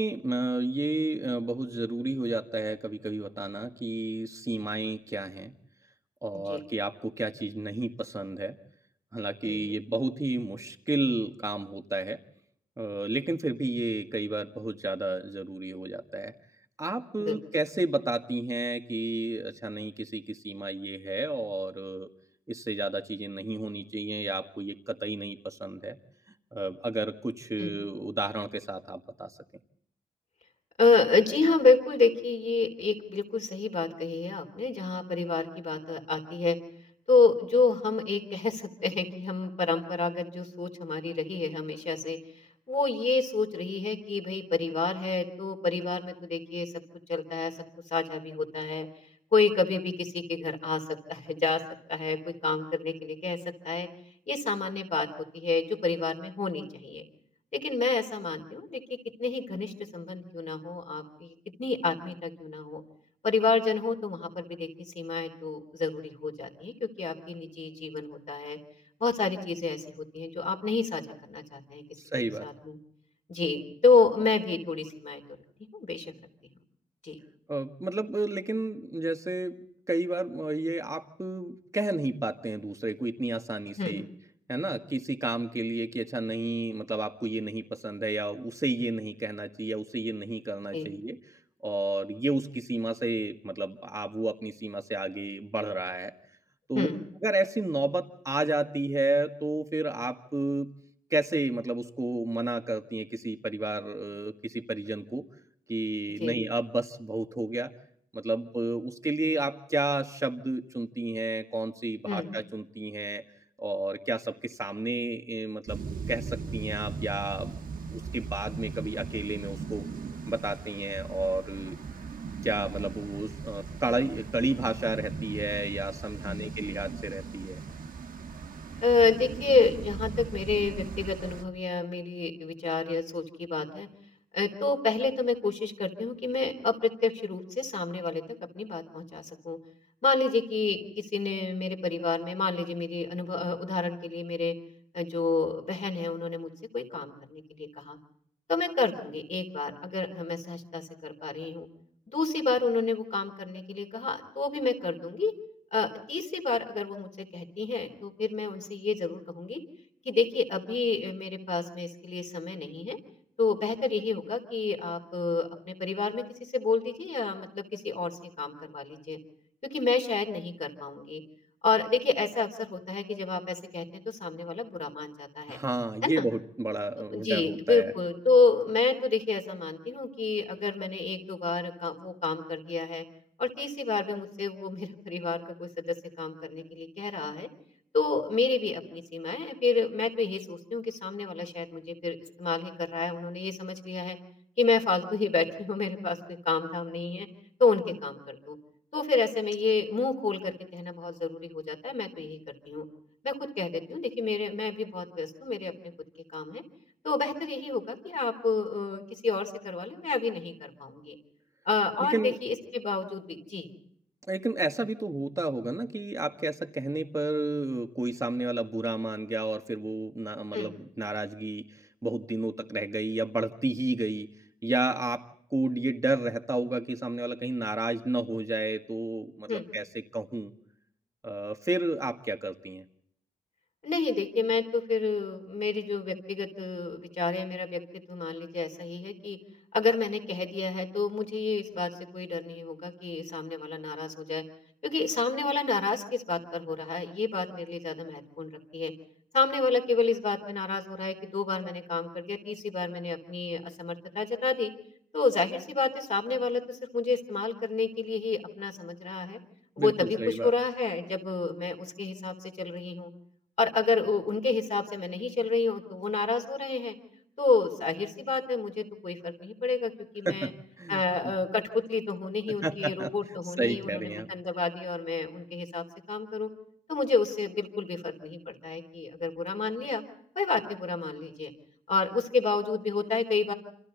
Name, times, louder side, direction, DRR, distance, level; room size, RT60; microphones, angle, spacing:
voice 1, 0.0-5.5 6.2-8.5 9.1-12.2 12.8-16.3 16.8-22.1 22.5-26.0 26.5-29.3 72.1-72.5 77.5-84.0 84.5-91.2 91.6-96.1 96.7-96.9 97.2-100.7 101.1-105.2 105.7-107.7 108.1-113.2 113.6-115.8 116.1-117.6 117.9-119.8 120.3-121.7 122.4-127.6 175.5-177.9 212.0-212.4 214.3-221.6 222.0-224.3 224.6-225.2 225.5-230.5 231.2-232.8 259.8-260.5 270.3-271.0 272.5-273.1 273.6-274.3, right 2 dB, 20° right, 6 dB, 1.8 m, -31 dB
voice 2, 9.4-9.8 17.2-17.4 27.6-27.7 30.8-36.6 37.1-42.2 42.7-46.7 47.1-47.6 47.9-48.9 49.3-50.8 51.1-51.6 51.9-53.4 53.6-53.9 54.3-55.1 55.3-57.1 57.5-61.3 61.6-62.8 63.2-68.6 69.0-71.8 72.4-72.8 73.3-75.2 75.7-76.1 77.0-77.2 83.8-84.0 90.7-90.9 96.7-97.0 106.2-106.4 112.1-112.3 126.2-126.5 128.8-133.9 134.3-138.2 138.5-139.6 140.0-144.5 144.9-148.0 148.5-151.7 152.1-155.3 155.7-159.6 160.0-163.0 163.4-169.2 169.7-171.2 171.6-175.6 176.0-176.3 177.1-183.0 183.4-187.5 187.9-194.2 194.6-196.2 196.4-197.3 197.6-198.6 198.9-202.8 203.2-205.7 206.3-206.6 207.0-211.2 211.7-213.7 220.5-220.7 229.5-229.7 233.8-237.8 238.1-239.4 239.7-244.4 244.8-248.9 249.3-254.7 255.1-259.4 259.8-263.1 263.6-267.0 267.4-270.5 270.9-276.5 276.9-280.0 280.4-281.5 281.9-283.5, left 4 dB, 55° left, 3 dB, 3.9 m, -29 dB
sound 1, 115.7-131.4, right 5 dB, 80° right, 1.3 m, -38 dB
28.5 x 26.5 x 4.1 m, 0.66 s
cardioid pair, 75°, 14 cm